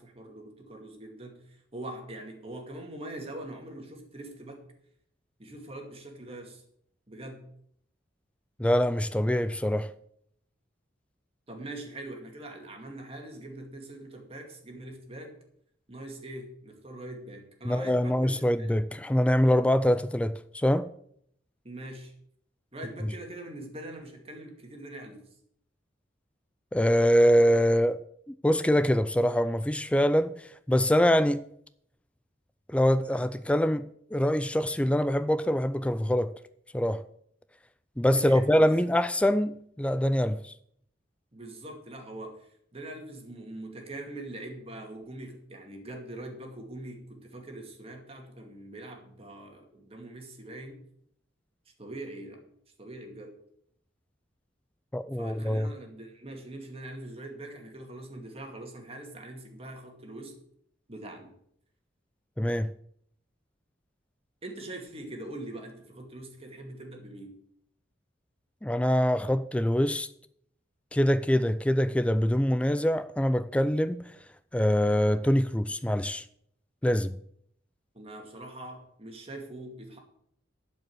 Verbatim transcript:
حوار روبرتو كارلوس جدا. هو يعني هو كمان مميز قوي، انا عمري ما شفت ليفت باك يشوط فاولات بالشكل ده بس، بجد. لا لا مش طبيعي بصراحة. طب ماشي حلو، احنا كده عملنا حارس، جبنا اتنين سنتر باكس، جبنا ليفت باك. نايس، ايه نختار؟ رايت باك، انا رايت لا باك ناقص رايت بالنسبه لي. باك، احنا نعمل أربعة تلاتة تلاتة صح؟ ماشي. رايت باك ماشي. كده كده بالنسبه لي انا مش هتكلم كتير، داني الفيس. أه بص كده كده بصراحة ومفيش فعلا. بس أنا يعني لو هتتكلم رأيي الشخصي واللي أنا بحبه أكتر، بحب كارفاخال أكتر بصراحة. بس لو فعلا مين بز... أحسن، لا داني ألفيس. بالظبط، لا هو داني الفيس م- متكامل، لعيب هجومي يعني بجد، رايت باك هجومي. كنت فاكر الثنائيه بتاعته كان بيلعب قدامه ميسي باين. مش طبيعي، لا مش طبيعي بجد. و- فخلينا ماشي نمشي داني الفيس رايت باك. احنا كده خلصنا الدفاع، خلصنا الحارس، تعال نمسك بقى خط الوسط بتاعنا. تمام. انت شايف فيه كده؟ قول لي بقى انت في خط الوسط كده تحب تبدا بمين؟ أنا خط الوسط كده كده كده كده بدون منازع أنا بتكلم آه... توني كروس، معلش لازم. انا بصراحه مش شايفه يتحط.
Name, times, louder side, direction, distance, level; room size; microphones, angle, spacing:
voice 1, 0.0-1.4 1.7-4.7 5.4-6.6 7.1-7.4 11.5-15.4 15.9-18.9 21.6-22.1 22.7-25.3 38.1-38.7 41.3-50.8 51.8-52.4 52.8-53.4 55.2-60.4 60.9-61.3 64.4-67.4 77.9-80.0, right 1 dB, 35° right, 2.2 m, -43 dB
voice 2, 8.6-9.9 17.6-20.9 23.0-23.1 26.7-28.0 28.3-30.3 30.7-31.4 32.7-33.8 34.1-36.3 36.7-37.0 38.0-40.5 54.9-55.7 62.4-62.7 68.6-70.1 70.9-74.0 74.5-76.2 76.8-77.2, equal, 5° left, 0.4 m, -24 dB
11.5 x 5.3 x 7.8 m
head